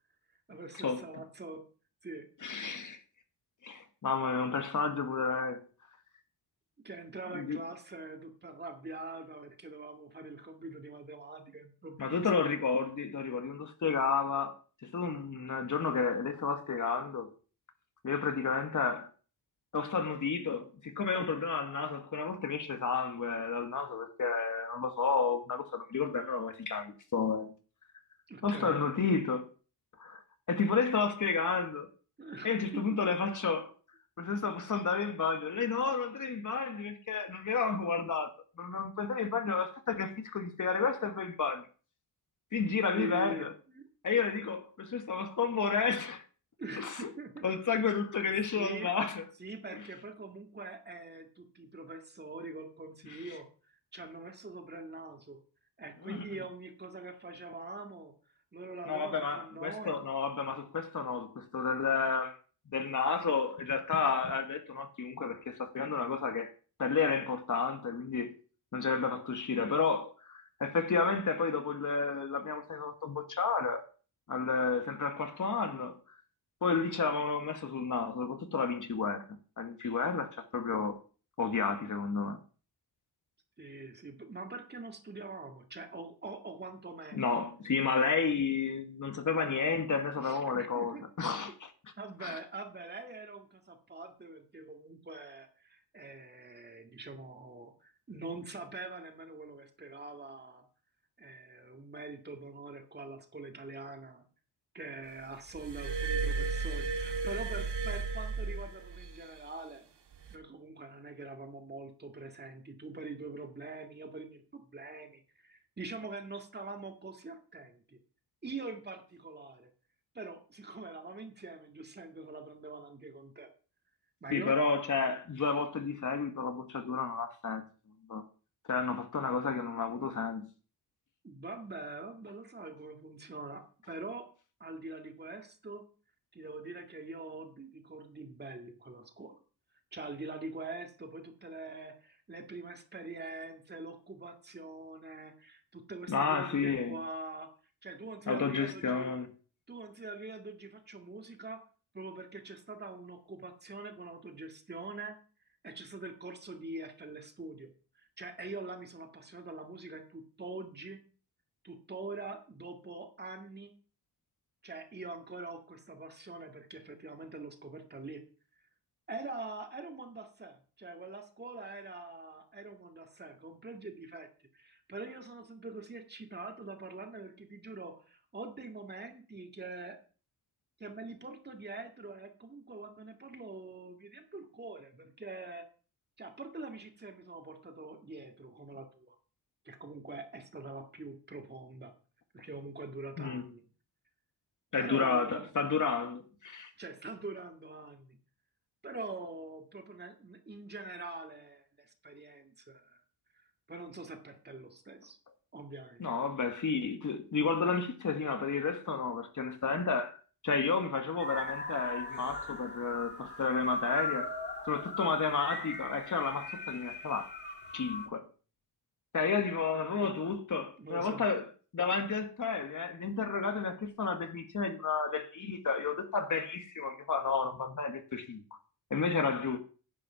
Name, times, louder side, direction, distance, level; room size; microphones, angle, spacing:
voice 1, 0.5-1.6 2.0-2.3 6.8-12.3 28.3-28.8 32.2-33.0 42.9-43.9 46.6-47.4 48.6-48.9 49.4-53.5 53.9-55.4 55.8-58.1 58.5-60.0 83.6-87.2 90.2-91.0 92.0-100.7 101.2-104.3 104.7-109.8 110.3-118.0 118.4-119.7 120.1-123.5 124.2-124.5 131.2-134.3 134.6-135.8 136.3-139.4 139.9-147.5 147.8-149.1 149.7-151.6 151.9-155.2 155.6-157.7 158.0-161.0 161.6-163.7 164.6-168.2 169.1-174.3 174.5-180.0 180.8-185.7 186.2-189.2 189.7-191.9 192.3-193.7 194.8-195.5 196.8-198.2 198.8-203.0 203.7-205.2 205.5-206.1 220.8-221.2, right 3 dB, 25° right, 1.9 m, -44 dB
voice 2, 2.4-3.0 3.6-5.6 7.3-7.6 12.0-14.5 14.8-17.3 18.0-19.1 19.7-27.5 28.4-29.5 30.0-30.2 30.5-31.9 32.4-33.7 34.2-41.7 42.5-43.5 44.0-46.2 46.8-47.1 47.4-49.2 53.1-53.4 56.0-56.3 58.9-62.4 62.7-66.5 66.8-68.3 68.7-73.8 74.3-76.0 76.6-79.2 79.6-80.9 81.4-82.4 87.1-91.7 92.2-92.4 124.3-127.6 128.1-128.2 128.7-130.5 146.1-147.0 148.3-149.3 193.2-193.4 194.7-196.7 206.0-210.2 210.4-214.3 214.6-217.3 217.7-218.2 219.1-221.4 221.7-228.4 228.9-229.6, left 5 dB, 50° left, 1.5 m, -31 dB
Glass, 105.6-109.2 110.1-110.3, right 4 dB, 90° right, 2.0 m, -34 dB
sound 1, 211.2-218.1, left 2 dB, 25° left, 2.6 m, -39 dB
10.5 x 8.6 x 5.7 m
wide cardioid pair, 145°, 40 cm